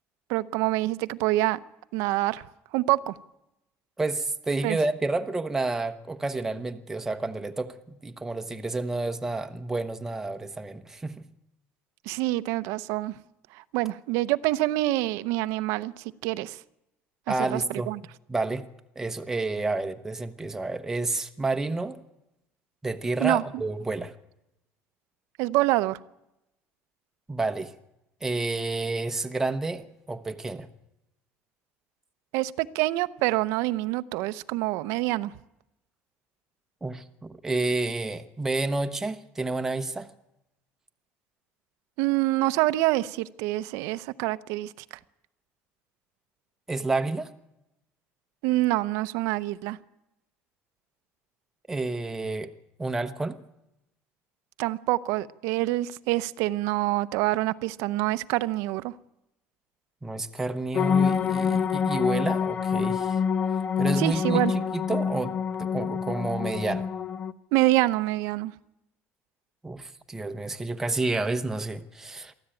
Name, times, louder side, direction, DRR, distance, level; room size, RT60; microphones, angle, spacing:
voice 1, 0.3-1.6 1.9-2.4 2.7-3.1 4.6-4.8 12.1-13.2 13.5-16.6 17.3-18.0 23.2-23.4 25.4-26.0 32.3-35.3 42.0-44.7 48.4-49.8 54.6-58.9 63.9-64.5 67.5-68.5, right 18 dB, 90° right, 13 dB, 0.8 m, -26 dB
voice 2, 4.0-11.1 17.3-17.9 18.3-18.6 19.0-22.0 22.8-24.1 27.3-27.7 28.2-30.7 36.8-40.1 46.7-47.3 51.7-52.5 52.8-53.4 60.0-63.2 63.8-65.3 65.6-66.8 69.6-72.3, right 3 dB, 10° right, 7 dB, 1.0 m, -30 dB
sound 1, 60.7-67.3, left 7 dB, 30° left, 0.7 m, -26 dB
23.0 x 14.5 x 9.0 m, 0.89 s
cardioid pair, 170°, 5 cm